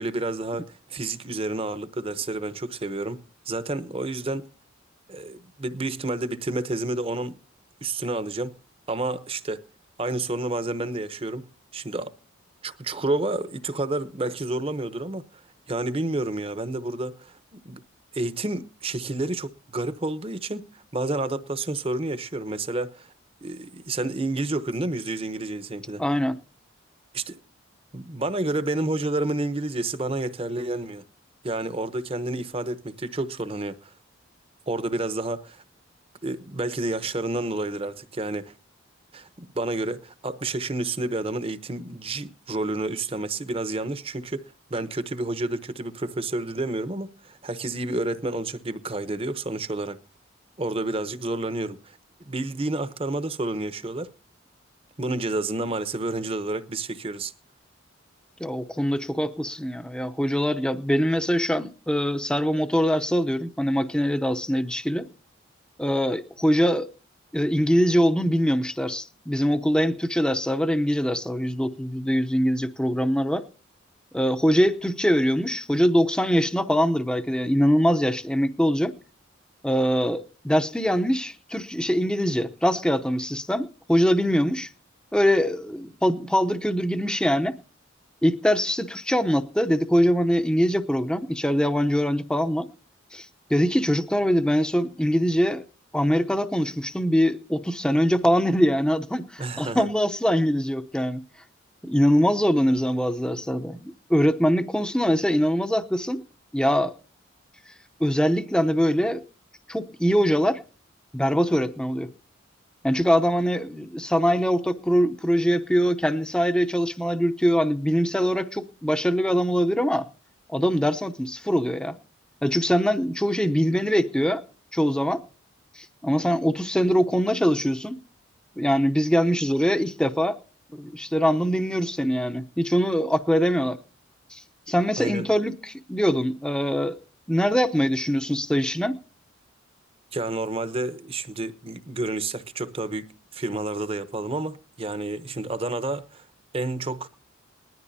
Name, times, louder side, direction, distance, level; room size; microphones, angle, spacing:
voice 1, 0.0-4.5 5.1-7.4 7.8-8.6 8.9-9.6 10.0-12.1 12.6-15.4 15.7-17.4 17.6-17.8 18.1-23.1 23.4-26.0 27.1-27.4 27.9-31.0 31.4-33.9 34.7-35.6 36.2-38.5 39.1-50.0 50.6-52.0 52.3-54.1 55.0-57.3 99.4-99.9 135.0-135.3 140.1-146.2 146.5-147.1, right 2 dB, 30° right, 0.9 m, -30 dB
voice 2, 26.0-26.4 58.4-65.1 65.8-66.9 67.3-73.5 74.1-79.0 79.6-84.7 85.1-87.6 88.2-92.7 93.1-95.6 95.9-101.2 101.8-103.8 104.1-106.2 106.5-106.9 108.0-109.2 109.7-110.6 111.1-112.1 112.8-120.1 120.5-122.0 122.4-124.4 124.7-125.2 125.7-128.0 128.6-130.4 130.7-133.8 134.3-137.0 137.3-139.0, equal, 5° left, 0.7 m, -23 dB
20.5 x 13.5 x 2.7 m
head